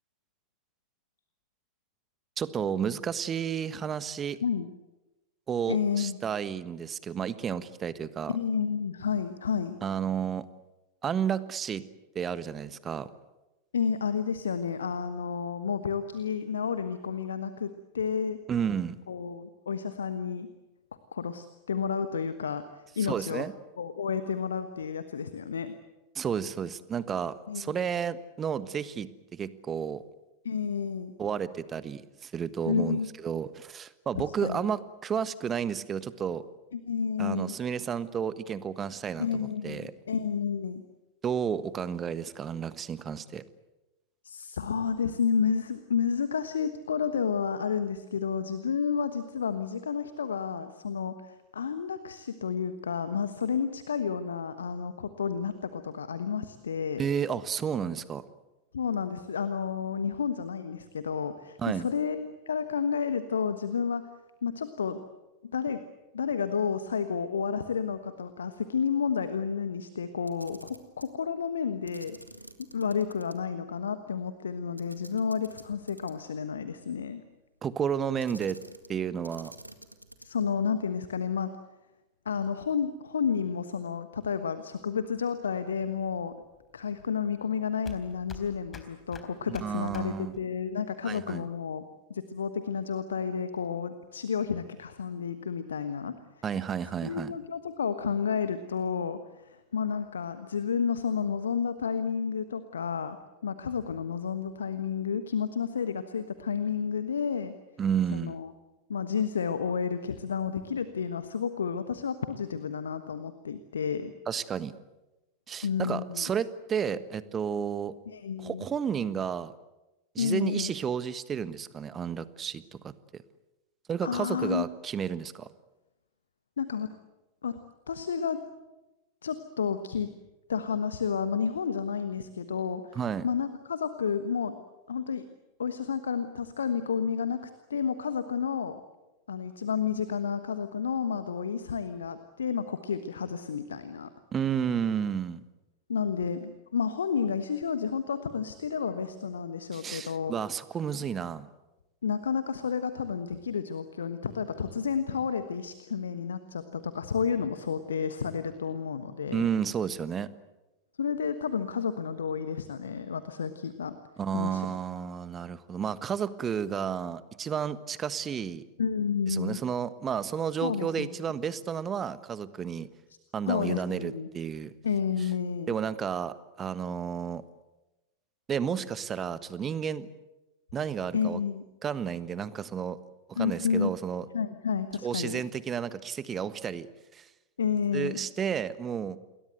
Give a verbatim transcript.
ちょっと難しい話うん。えをしー、たいんですけど、まあ意見を聞きたいというえか、ー、はい、はあの、安楽死ってあるじゃないですか。い。えー、あれですよね。あの、もう病気治る見込みがなくって、うん。こう、お医者さんにこ殺してもらうというか、そうですね。命をこう終えてもらうっていうやつですよね。そうです、そうです。なんか、そえー、れの是非って結構えー、問われてたりすると思うんですうん、けど、まあ僕あんま確かに。詳しくないんですけど、ちょっと、えあの、すー、みれさんと意見交換したいえなと思っー、えて、ーどうお考えですか、安楽死に関して。そうですね、むず、難しいところではあるんですけど、自分は実は身近な人が、その安楽死というか、まあ、それに近いようなあのことになったことがありまして、えー、あ、そうなんですか。そうなんです。あの、日本じゃないんですけど、で、はい。それから考えると、自分は、まあ、ちょっと誰、誰がどう最後を終わらせるのかとか、責任問題云々にして、こう、こ、心の面で悪くはないのかなって思ってるので、自分は割と賛成かもしれないですね。心の面でっていうのは、その、なんていうんですかね、まあ、あの本、本人もその例えば植物状態でもう回復の見込みがないのに何十年もずっとこう管つながれてあて、なんかあ、はいはい。家族ももう絶望的な状態でこう治療費だけかさんでいくみたいな、はいはいはいそういう状はい。況とかを考えると、まあなんか自分のその望んだタイミングとか、まあ、家族の望んだタイミング、気持ちの整理がついたタイミングで、うそん。の、まあ、人生を終える決断をできるっていうのはすごく私はポジティブだなと思っていて、確かに。うなんか、そん、れって、えっと、ほえ本人がえ事前に意思ええ表示してるんですかね、安楽死とかって。それか家族ああが決めるんですか？なんかわ私がちょっと聞いた話は、まあ、日本じゃないんですけど、まあ、はい。なんか家族も本当にお医者さんから助かる見込みがなくてもう家族の、あの一番身近な家族のまあ同意サインがあって、まあ、呼吸器外すみたいな。うーん。なんで、まあ、本人が意思表示本当は多分してればベストなんでしょうけうわ、ど、そこむずいな。なかなかそれが多分できる状況に、例えば突然倒れて意識不明になっちゃったとか、そういうのも想定されると思うのうーん、で、そうですよね。それで多分家族の同意でしたね。私が聞いた話は。ああ、なるほど。まあ、家族が一番近しういですよね。そん。の、まあ、その状そうですね。況で一番ベストなのは家族に判断を委そうですねるっていう。ね。でもなんええか、あのーで、もしかしたら、ちょっと人間何があるかわええかんないんで、なんかその、わかんないですけど、うんうん。その、はいはい、確超自然かに。的ななんか奇跡が起きたりするしええて、もう、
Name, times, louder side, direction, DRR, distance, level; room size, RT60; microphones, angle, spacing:
voice 1, 2.4-4.4 5.5-8.4 9.8-10.5 11.0-11.8 12.1-13.1 18.5-19.0 23.1-23.5 26.1-30.0 31.2-36.4 37.2-39.9 41.2-43.4 57.0-58.2 61.6-61.8 77.6-78.6 78.9-79.5 89.5-90.3 91.0-91.5 96.4-97.3 107.8-108.4 114.3-114.7 115.5-117.9 118.4-119.5 120.1-122.9 123.9-125.5 132.9-133.2 144.3-145.4 149.7-151.5 159.3-160.3 164.2-168.6 169.3-172.9 173.3-174.7 175.7-177.4 178.5-180.1 180.7-181.4 181.8-183.0 183.3-184.3 185.0-186.9 187.1-187.3 187.9-189.2, right 7 dB, 25° right, 15 dB, 1.3 m, -32 dB
voice 2, 4.4-4.7 5.7-6.2 8.3-9.8 13.7-18.4 19.1-20.5 21.1-23.4 23.8-25.7 27.5-27.8 30.4-31.1 32.6-33.1 34.1-34.6 36.7-37.5 39.2-40.8 44.2-57.0 58.7-64.1 64.4-65.0 65.4-65.8 66.1-72.2 72.6-77.2 80.2-81.5 82.2-86.3 86.7-91.8 92.1-96.1 97.0-103.2 103.4-107.5 108.1-108.5 108.9-114.1 115.6-116.3 118.1-118.6 120.2-120.7 124.0-124.6 126.6-126.9 127.4-127.6 127.9-128.4 129.2-130.1 130.5-134.6 134.9-135.3 135.6-138.8 139.3-144.1 145.9-150.3 152.0-159.5 161.0-164.0 164.3-164.7 168.8-169.6 170.6-171.1 173.5-174.3 174.8-175.7 181.1-181.6 183.4-183.9 184.3-185.4 187.6-188.2, left 6 dB, 70° left, 11 dB, 1.3 m, -31 dB
Camera, 70.2-71.1 71.9-73.4 73.7-73.8 74.8-76.4 78.2-79.0 79.2-80.4, right 1 dB, 85° right, 1.9 m, -49 dB
sound 1, 85.2-90.8, left 5 dB, 20° left, 3.9 m, -48 dB
29.0 x 21.5 x 8.0 m, 1.0 s
figure-of-eight pair, 90°, 0 cm